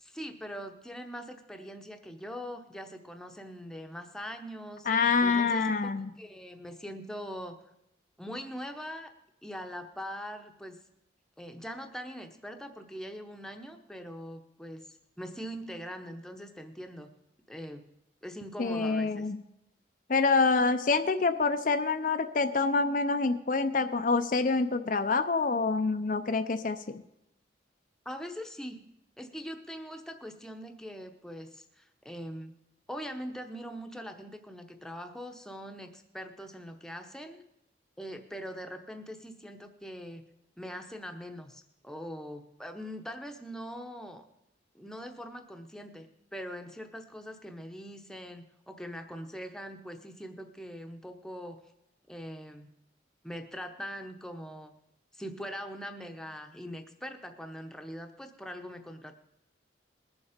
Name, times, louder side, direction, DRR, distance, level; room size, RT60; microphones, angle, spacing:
voice 1, 0.0-4.9 5.2-5.9 6.2-7.6 8.2-9.1 9.4-10.8 11.4-17.1 17.5-17.8 18.2-19.3 28.0-28.8 29.2-32.5 32.9-37.4 38.0-40.2 40.6-44.2 44.7-46.1 46.3-51.6 52.1-52.7 53.2-54.7 55.1-59.2, equal, 5° left, 5 dB, 0.9 m, -42 dB
voice 2, 4.9-6.1 18.6-19.4 20.1-27.0, left 4 dB, 45° left, 8 dB, 0.5 m, -26 dB
21.0 x 7.1 x 5.0 m, 0.85 s
head